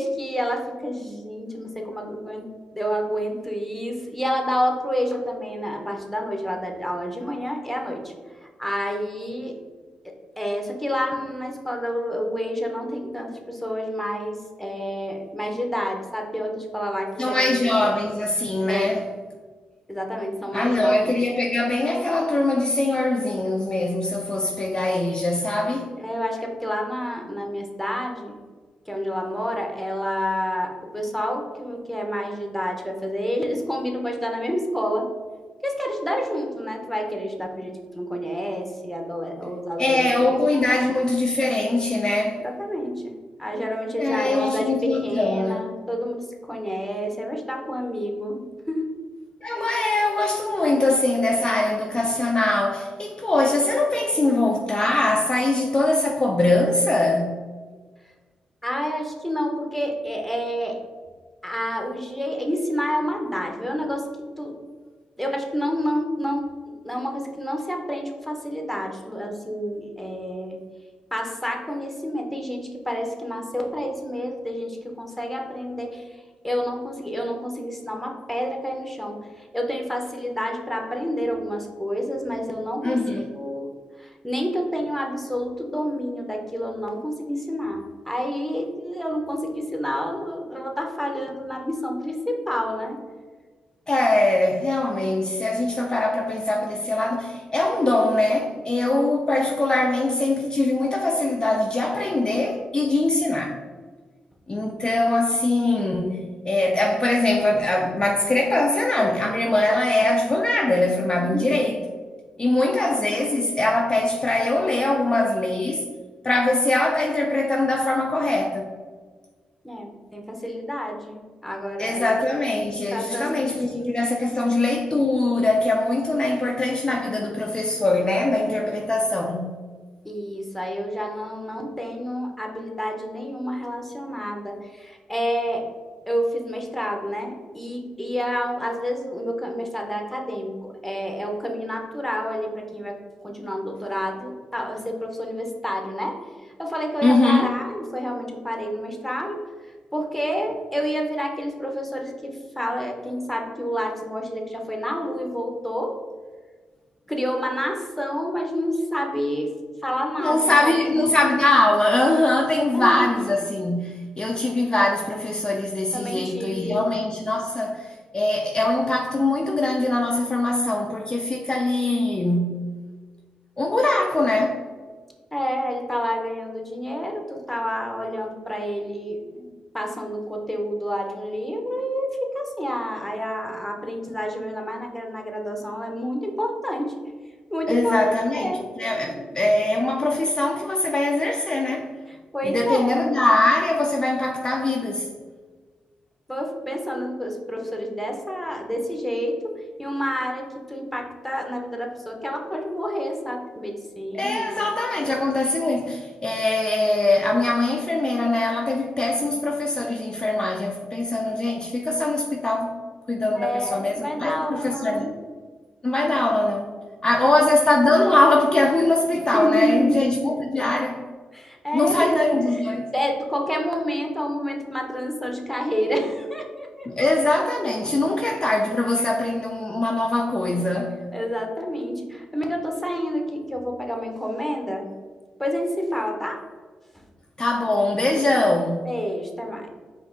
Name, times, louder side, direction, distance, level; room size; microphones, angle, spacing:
voice 1, 0.0-2.4 2.7-8.1 8.4-9.6 10.0-17.6 18.7-18.9 19.9-21.2 26.0-28.4 28.9-35.1 35.6-40.6 42.4-43.1 43.4-48.9 58.6-60.8 61.4-64.1 64.4-64.6 65.2-70.6 71.1-83.7 84.0-93.0 111.2-111.6 119.6-122.1 122.9-123.9 124.2-124.3 130.0-135.6 136.1-143.0 143.2-146.2 146.4-155.9 157.1-159.5 159.8-161.0 162.5-163.1 165.9-166.9 175.3-186.9 187.5-188.7 189.1-189.2 192.1-193.0 196.3-199.5 199.8-204.6 204.9-205.0 209.1-209.3 213.3-215.1 217.2-217.5 219.1-220.7 221.3-222.3 222.9-226.9 229.0-229.1 230.6-230.8 231.1-234.9 235.4-236.4 238.8-239.7, equal, ahead, 1.0 m, -29 dB
voice 2, 17.2-19.0 20.5-25.9 39.8-42.4 44.0-45.6 49.4-57.4 82.8-83.2 93.9-103.6 104.5-106.2 106.4-111.8 112.4-115.8 116.2-118.7 121.8-129.5 147.0-147.6 160.2-172.6 173.6-174.6 187.7-191.9 192.4-195.1 204.1-212.8 213.1-215.1 215.8-216.7 217.0-221.0 221.7-222.8 226.9-231.0 237.4-238.9, left 2 dB, 30° left, 0.5 m, -22 dB
4.7 x 2.7 x 3.9 m
cardioid pair, 60°, 3 cm